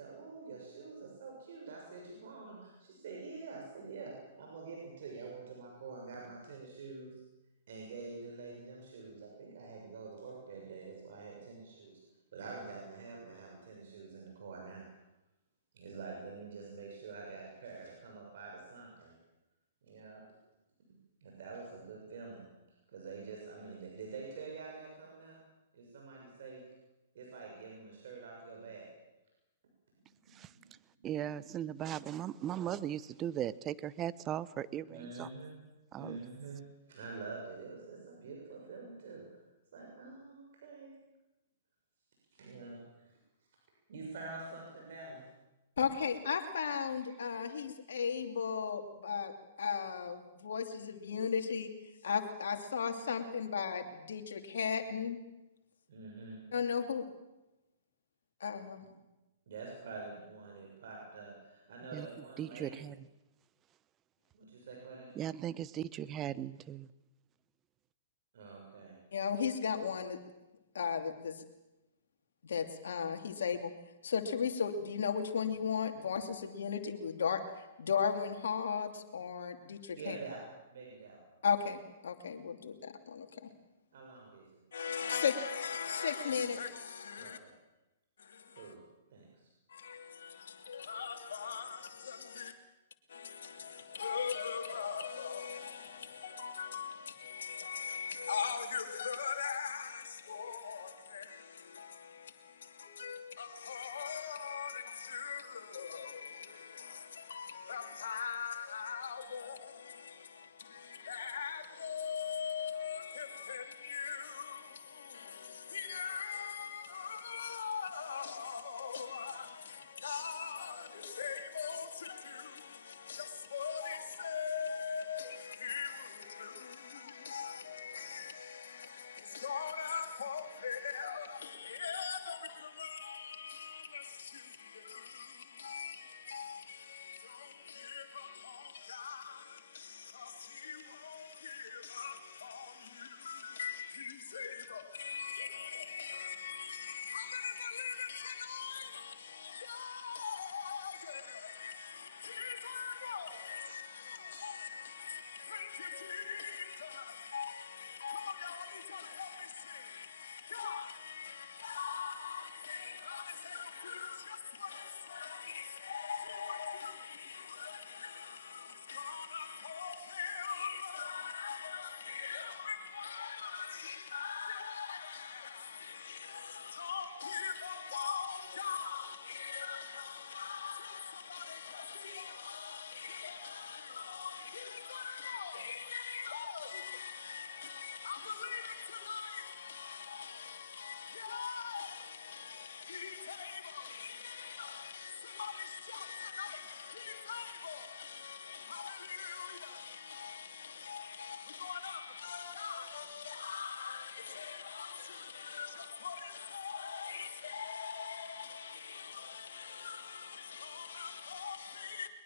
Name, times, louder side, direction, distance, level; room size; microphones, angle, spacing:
voice 1, 0.0-7.2 7.7-12.0 12.3-14.8 15.7-19.1 19.8-20.2 21.2-22.5 22.9-25.4 25.7-26.6 27.1-28.9 34.9-35.6 36.0-36.6 36.9-39.3 39.7-41.0 42.3-43.1 43.9-45.2 55.9-56.4 59.5-62.9 64.3-65.1 68.3-69.0 79.9-80.4 80.7-81.2 83.9-84.6 87.2-87.5 88.5-88.8 89.1-89.5, right 4 dB, 65° right, 6.7 m, -47 dB
voice 2, 31.0-35.3 35.9-36.2 61.9-62.1 62.4-62.9 65.2-66.9, right 11 dB, 25° right, 1.0 m, -38 dB
voice 3, 45.8-55.2 56.5-57.1 58.4-58.8 69.1-70.2 70.7-71.4 72.4-73.7 74.0-80.2 81.4-83.5 84.7-87.4 88.2-88.7 89.7-92.5 93.1-212.1, left 6 dB, 70° left, 2.8 m, -39 dB
22.5 x 21.5 x 7.6 m
hypercardioid pair, 115°, 0 cm